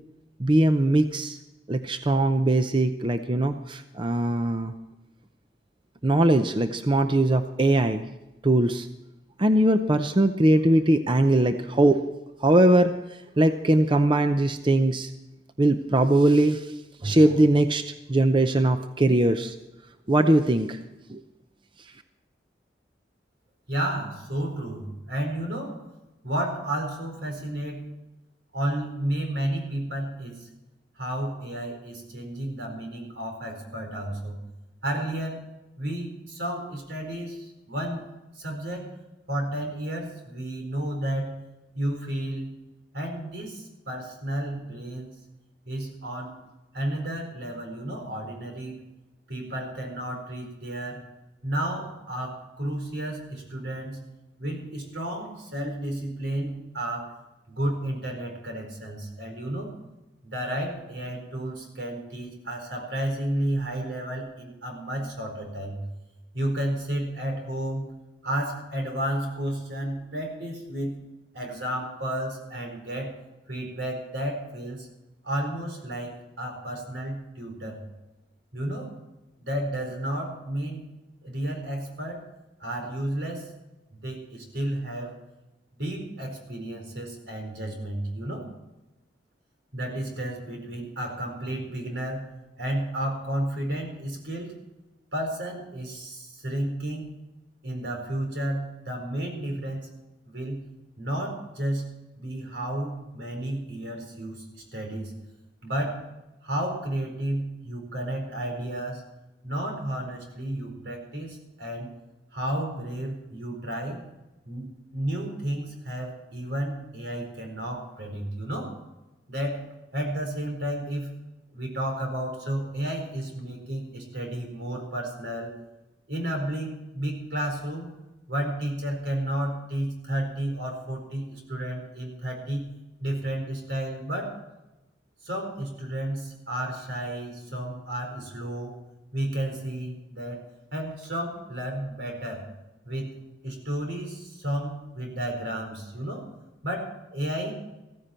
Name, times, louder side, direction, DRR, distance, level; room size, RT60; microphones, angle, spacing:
voice 1, 0.4-1.4 1.7-4.7 6.0-8.0 8.4-8.9 9.4-12.0 12.4-12.9 13.4-15.1 15.6-16.7 17.0-19.5 20.1-20.8 21.1-21.2, right 1 dB, 30° right, 8 dB, 0.6 m, -21 dB
voice 2, 23.7-25.8 26.2-27.9 28.5-30.5 31.0-34.4 34.8-35.5 35.8-38.0 38.3-39.0 39.3-41.4 41.7-42.6 42.9-45.1 45.6-46.4 46.7-48.8 49.3-51.0 51.4-54.1 54.4-57.2 57.5-59.7 60.2-65.8 66.3-67.9 68.2-71.0 71.3-73.2 73.5-74.9 75.2-77.8 78.5-78.9 79.4-80.8 81.2-82.2 82.6-83.5 83.9-85.1 85.7-88.5 89.7-92.3 92.6-94.5 95.1-97.1 97.6-99.9 100.3-100.6 101.0-105.1 105.6-106.1 106.4-109.0 109.4-111.9 112.3-114.1 114.4-118.8 119.3-119.7 119.9-121.2 121.5-125.5 126.1-127.9 128.3-132.6 133.0-134.4 135.2-138.8 139.1-140.4 140.7-142.5 142.8-143.2 143.4-146.3 146.6-147.5, right 1 dB, 90° right, 2 dB, 4.5 m, -32 dB
15.0 x 15.0 x 4.5 m, 0.99 s
head